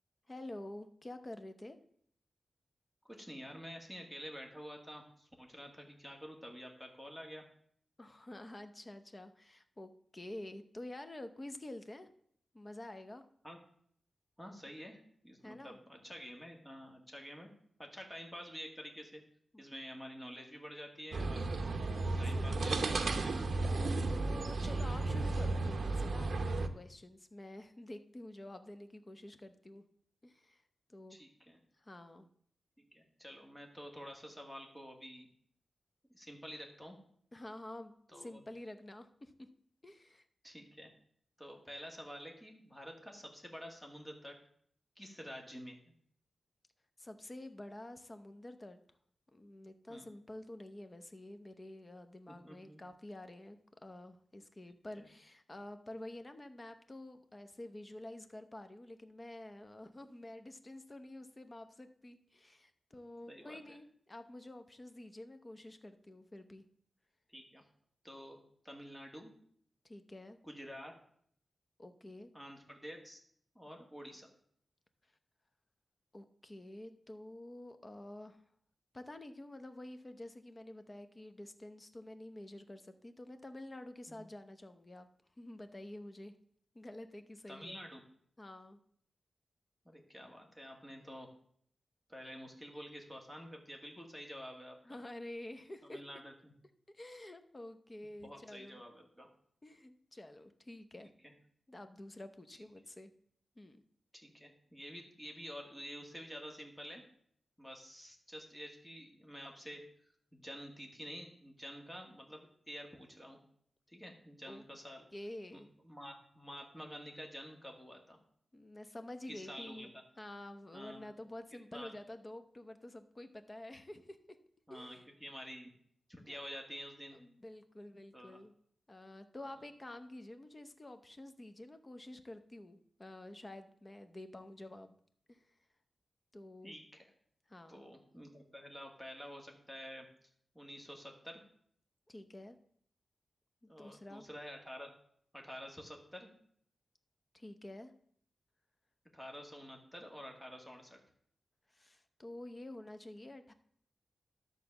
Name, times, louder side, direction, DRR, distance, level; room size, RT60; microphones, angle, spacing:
voice 1, 0.3-1.8 8.0-12.1 12.5-13.2 15.4-15.8 19.5-19.6 22.3-23.0 24.1-29.8 30.2-30.6 30.9-31.2 31.8-32.3 37.3-39.5 39.8-40.2 47.0-48.8 49.3-66.6 69.8-70.4 71.8-72.3 76.1-78.4 78.9-85.1 85.4-86.3 86.7-87.8 88.4-88.8 94.8-96.0 96.9-98.8 99.6-101.1 101.7-103.1 103.6-103.8 114.4-114.6 115.1-115.7 118.5-119.9 120.2-124.4 124.7-125.1 126.3-126.4 127.1-128.5 128.9-135.0 135.3-135.4 136.3-136.7 137.5-137.8 142.1-142.6 143.6-144.2 147.3-147.9 151.7-153.5, left 1 dB, 25° left, 9 dB, 0.8 m, -49 dB
voice 2, 3.0-7.4 13.4-13.6 14.4-17.5 17.8-19.2 19.6-21.6 22.2-23.3 31.1-31.6 32.8-35.3 36.1-37.0 38.1-38.4 40.4-40.9 41.4-44.4 45.0-45.8 49.9-50.1 52.4-52.8 55.0-55.1 63.3-63.8 67.3-67.6 68.0-68.4 68.6-69.3 70.4-71.0 72.3-73.2 73.6-74.3 84.1-84.2 87.5-88.0 89.9-91.3 92.1-95.0 95.8-96.5 98.2-99.3 101.2-101.3 104.1-107.0 107.6-109.8 110.3-113.4 113.9-115.0 115.5-118.2 119.3-120.0 120.7-121.1 121.7-121.9 124.7-125.7 126.1-127.2 128.1-128.4 136.6-137.1 137.7-140.1 140.6-141.4 143.7-144.9 145.3-146.3 149.1-151.0, equal, 10° left, 2 dB, 1.8 m, -49 dB
sound 1, 21.1-26.7, right 3 dB, 60° right, 0.7 m, -34 dB
11.5 x 4.1 x 7.0 m, 0.64 s
wide cardioid pair, 130°, 0 cm